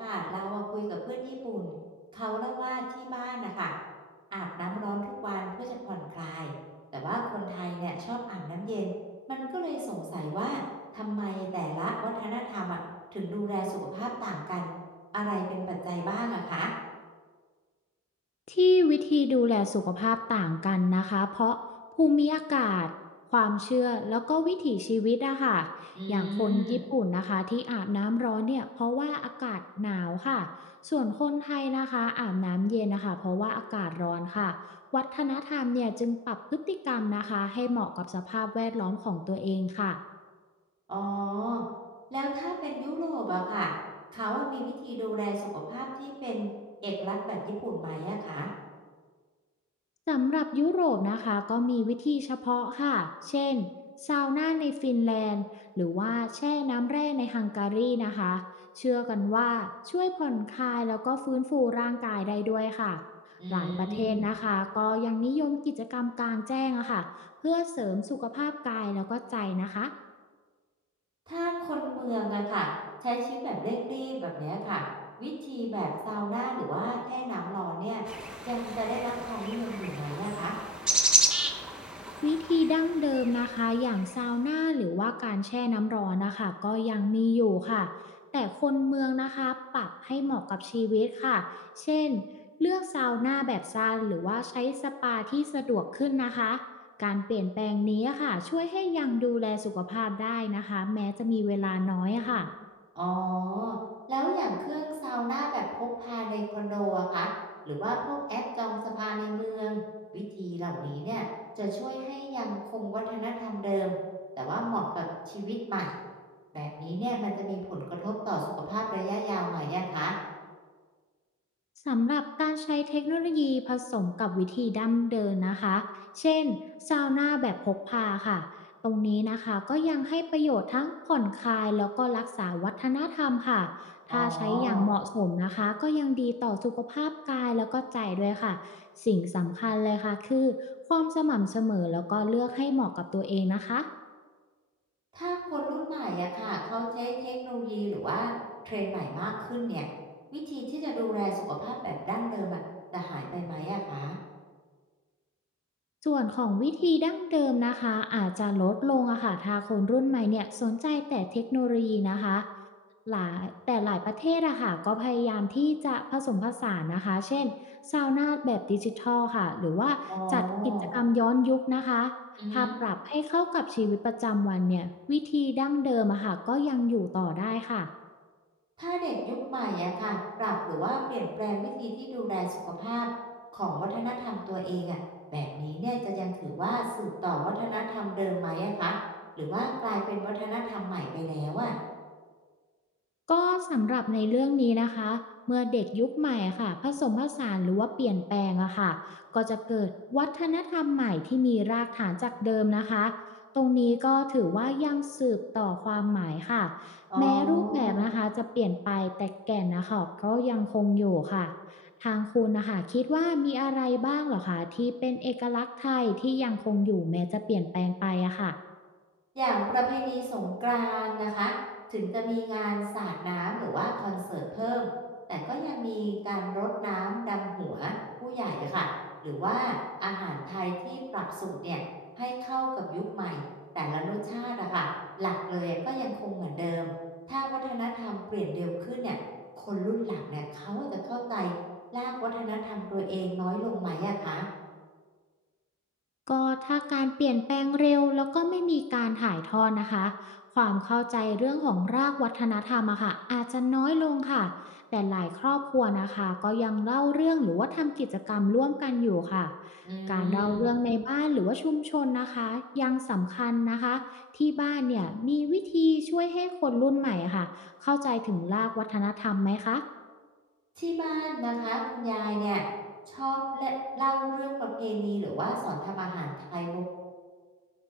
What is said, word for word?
ค่ะเราอะคุยกับเพื่อนญี่ปุ่นเขาเล่าว่าที่บ้านนะคะอาบน้ำร้อนทุกวันเพื่อจะผ่อนคลายแต่ว่าคนไทยเนี่ยชอบอาบน้ำเย็นมันก็เลยสงสัยว่าทำไมแต่ละวัฒนธรรมอะถึงดูแลสุขภาพต่างกันอะไรเป็นปัจจัยบ้างอะคะที่วิธีดูแลสุขภาพต่างกันนะคะเพราะภูมิอากาศความเชื่อแล้วก็วิถีชีวิตอะค่ะอือย่างคนญี่มปุ่นนะคะที่อาบน้ำร้อนเนี่ยเพราะว่าอากาศหนาวค่ะส่วนคนไทยนะคะอาบน้ำเย็นนะคะเพราะว่าอากาศร้อนค่ะวัฒนธรรมเนี่ยจึงปรับพฤติกรรมนะคะให้เหมาะกับสภาพแวดล้อมของตัวเองค่ะ อ๋อแล้วถ้าเป็นยุโรปอะค่ะเขาอะมีวิธีดูแลสุขภาพที่เป็นเอกลักษณ์แบบญี่ปุ่นไหมอะคะสำหรับยุโรปนะคะก็มีวิธีเฉพาะค่ะ เช่นซาวน่าในฟินแลนด์หรือว่าแช่น้ำแร่ในฮังการีนะคะเชื่อกันว่าช่วยผ่อนคลายแล้วก็ฟื้นฟูร่างกายได้ด้วยค่ะอืหลายประเทศนะม คะก็ยังนิยมกิจกรรมกลางแจ้งอะค่ะเพื่อเสริมสุขภาพกายแล้วก็ใจนะคะ ถ้าคนเมืองอะค่ะใช้ชีวิตแบบเร่งรีบแบบเนี้ยค่ะวิธีแบบซาวนาหรือว่าแช่น้ำร้อนเนี่ยยังจะได้รับความนิยมอยู่ไหมอะคะวิธีดั้งเดิมนะคะอย่างซาวน่าหรือว่าการแช่น้ำร้อนนะคะก็ยังมีอยู่ค่ะแต่คนเมืองนะคะปรับให้เหมาะกับชีวิตค่ะเช่นเลือกซาวน่าแบบสั้นหรือว่าใช้สปาที่สะดวกขึ้นนะคะการเปลี่ยนแปลงนี้ค่ะช่วยให้ยังดูแลสุขภาพได้นะคะแม้จะมีเวลาน้อยอะค่ะ อ๋อแล้วอย่างเครื่องซาวนาแบบพกพาในคอนโดอะคะหรือว่าพวกแอปจองสปาในเมืองวิธีเหล่านี้เนี่ยจะช่วยให้ยังคงวัฒนธรรมเดิมแต่ว่าเหมาะกับชีวิตใหม่แบบนี้เนี่ยมันจะมีผลกระทบต่อสุขภาพระยะยาวไหมอะคะสำหรับการใช้เทคโนโลยีผสมกับวิธีดั้งเดิมนะคะ เช่นซาวน่าแบบพกพาค่ะ ตรงนี้นะคะก็ยังให้ประโยชน์ทั้งผ่อนคลายแล้วก็รักษาวัฒนธรรมค่ะ อ๋อ ถ้าใช้อย่างเหมาะสมนะคะก็ยังดีต่อสุขภาพกายแล้วก็ใจด้วยค่ะ สิ่งสำคัญเลยค่ะคือความสม่ำเสมอแล้วก็เลือกให้เหมาะกับตัวเองนะคะ ถ้าคนรุ่นใหม่อะค่ะเขาใช้เทคโนโลยีหรือว่าเทรนด์ใหม่มากขึ้นเนี่ยวิธีที่จะดูแลสุขภาพแบบดั้งเดิมอะจะหายไปไหมอะคะส่วนของวิธีดั้งเดิมนะคะอาจจะลดลงอะค่ะถ้าคนรุ่นใหม่เนี่ยสนใจแต่เทคโนโลยีนะคะหลายแต่หลายประเทศอะค่ะก็พยายามที่จะผสมผสานนะคะเช่นซาวน่าแบบดิจิทัลค่ะหรือว่าอ๋จัดกิจอกรรมย้อนยุคนะคะอือฮึถ้าปรับให้เข้ากับชีวิตประจำวันเนี่ยวิธีดั้งเดิมอะค่ะก็ยังอยู่ต่อได้ค่ะ ถ้าเด็กยุคใหม่อะค่ะปรับหรือว่าเปลี่ยนแปลงวิธีที่ดูแลสุขภาพของวัฒนธรรมตัวเองอะแบบนี้เนี่ยจะยังถือว่าสืบต่อวัฒนธรรมเดิมไหมอะคะหรือว่ากลายเป็นวัฒนธรรมใหม่ไปแล้วอะก็สำหรับในเรื่องนี้นะคะเมื่อเด็กยุคใหม่อะค่ะผสมผสานหรือว่าเปลี่ยนแปลงอะค่ะก็จะเกิดวัฒนธรรมใหม่ที่มีรากฐานจากเดิมนะคะตรงนี้ก็ถือว่ายังสืบต่อความหมายค่ะอ๋อ แม้รูปแบบนะคะจะเปลี่ยนไปแต่แก่นนะคะก็ยังคงอยู่ค่ะทางคุณนะคะคิดว่ามีอะไรบ้างเหรอคะที่เป็นเอกลักษณ์ไทยที่ยังคงอยู่แม้จะเปลี่ยนแปลงไปอะค่ะ อย่างประเพณีสงกรานต์นะคะถึงจะมีงานสาดน้ำหรือว่าคอนเสิร์ตเพิ่มแต่ก็ยังมีการรดน้ำดำหัวผู้ใหญ่อะค่ะหรือว่าอาหารไทยที่ปรับสูตรเนี่ยให้เข้ากับยุคใหม่แต่ละรสชาติอะค่ะหลักเลยก็ยังคงเหมือนเดิมถ้าวัฒนธรรมเปลี่ยนเร็วขึ้นเนี่ยคนรุ่นหลังเนี่ยเขาจะเข้าใจรากวัฒนธรรมตัวเองน้อยลงไหมอะคะก็ถ้าการเปลี่ยนแปลงเร็วแล้วก็ไม่มีการถ่ายทอดนะคะความเข้าใจเรื่องของรากวัฒนธรรมอะค่ะอาจจะน้อยลงค่ะแต่หลายครอบครัวนะคะก็ยังเล่าเรื่องหรือว่าทำกิจกรรมร่วมกันอยู่ค่ะอืการเล่าเรื่องม ในบ้านหรือว่าชุมชนนะคะยังสำคัญนะคะที่บ้านเนี่ยมีวิธีช่วยให้คนรุ่นใหม่อะค่ะเข้าใจถึงรากวัฒนธรรมไหมคะ ที่บ้านนะคะคุณยายเนี่ยชอบเลเล่าเรื่องประเพณีหรือว่าสอนทำอาหารไทย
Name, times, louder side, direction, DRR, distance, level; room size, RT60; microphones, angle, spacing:
voice 1, 0.0-1.7 2.1-3.7 4.3-6.5 6.9-8.9 9.3-10.6 10.9-12.8 13.1-14.7 15.1-16.7 25.9-26.8 40.9-41.6 42.1-43.7 44.1-46.5 46.8-48.5 63.4-64.2 71.3-72.7 73.0-74.8 75.2-78.0 78.4-80.5 102.1-102.3 102.9-103.8 104.1-107.3 107.6-109.8 110.1-111.3 111.6-114.0 114.4-115.9 116.5-120.1 134.1-134.9 145.1-148.3 148.6-149.8 150.3-152.6 152.9-154.2 170.1-170.9 172.4-172.7 178.8-183.1 183.5-185.0 185.3-188.9 189.4-191.8 207.1-208.1 219.3-221.5 221.9-224.9 225.3-227.9 228.2-228.9 229.2-231.8 232.2-233.4 233.7-234.9 235.2-236.9 237.3-239.2 239.6-241.5 241.9-244.5 259.8-260.7 270.8-272.6 273.1-276.8, right 1 dB, 25° right, -3 dB, 3.1 m, -32 dB
voice 2, 18.5-21.6 22.0-22.9 23.3-30.5 30.8-34.6 34.9-36.4 36.7-40.0 50.1-53.7 54.0-55.5 55.8-58.4 58.8-63.0 63.5-69.9 82.2-87.9 88.3-91.4 91.8-92.2 92.6-96.6 97.0-102.5 121.9-125.8 126.2-126.6 126.9-128.5 128.8-143.9 156.0-162.4 163.1-172.1 172.5-177.9 193.3-195.2 195.5-203.1 203.5-218.6 246.3-269.8, left 4 dB, 35° left, 11 dB, 0.4 m, -28 dB
sound 1, 78.1-84.3, right 1 dB, 5° right, 1.0 m, -31 dB
18.0 x 8.6 x 4.9 m, 1.5 s
head